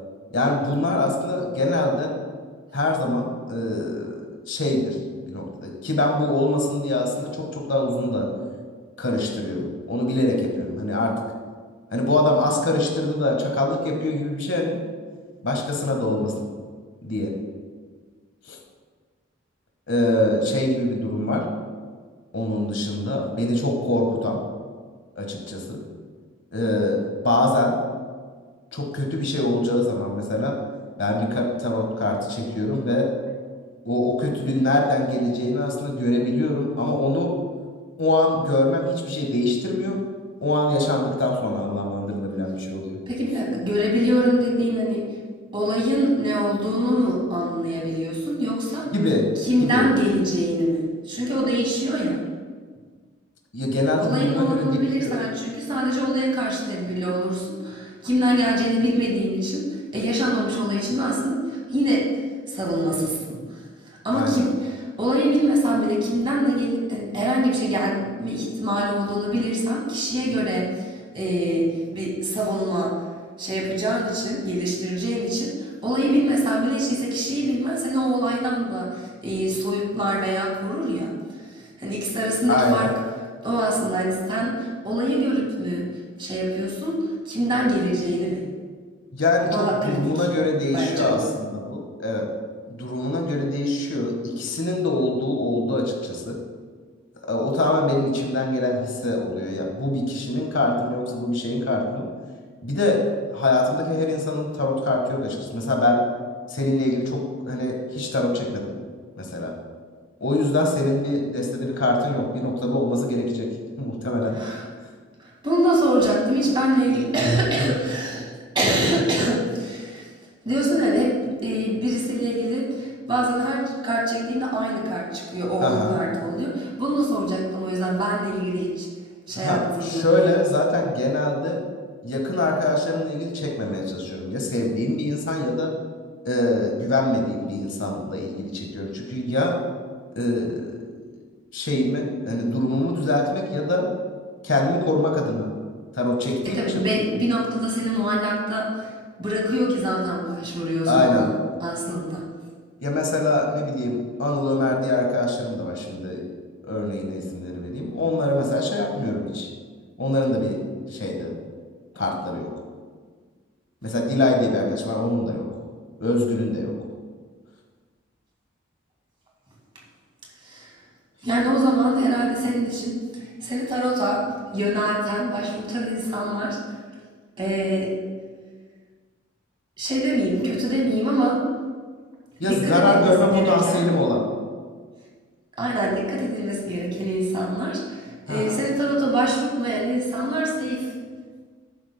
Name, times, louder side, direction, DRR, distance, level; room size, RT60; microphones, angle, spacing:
voice 1, 0.3-2.1 2.7-4.2 4.5-5.0 5.3-8.3 9.0-11.2 11.9-14.9 15.4-16.4 17.0-17.3 18.5-18.6 19.9-21.5 22.3-24.4 25.2-25.8 26.5-27.8 28.7-30.6 31.0-33.1 33.8-37.3 38.0-40.0 40.4-43.0 48.9-49.3 49.6-49.8 53.5-55.2 64.1-64.4 82.5-82.9 89.1-92.3 92.7-96.4 97.3-102.1 102.6-103.0 103.3-106.0 106.5-108.7 109.2-109.5 110.2-113.5 113.8-114.4 125.6-126.0 129.3-131.6 132.0-135.7 136.2-139.6 140.1-140.8 141.5-143.9 144.4-145.5 145.9-146.9 150.9-151.3 152.8-156.2 156.7-159.5 160.0-160.6 160.9-161.3 162.0-162.5 163.8-165.5 166.0-166.7 182.4-184.2 188.3-188.6, left 2 dB, 65° left, 2 dB, 1.5 m, -23 dB
voice 2, 43.1-45.0 45.5-48.9 49.4-52.2 54.0-62.0 62.5-63.4 64.0-71.7 71.9-72.9 73.4-81.1 81.5-82.9 83.4-85.9 86.2-86.9 87.3-88.4 89.5-90.0 90.3-90.4 90.7-91.2 114.3-114.6 115.2-120.1 120.4-128.9 129.3-130.3 146.4-148.9 149.2-151.3 151.6-152.3 170.4-170.7 171.2-174.2 174.5-176.6 177.4-177.9 179.8-181.4 182.4-183.8 185.6-190.9, equal, 25° right, -2 dB, 1.9 m, -24 dB
11.5 x 9.6 x 2.2 m, 1.5 s
head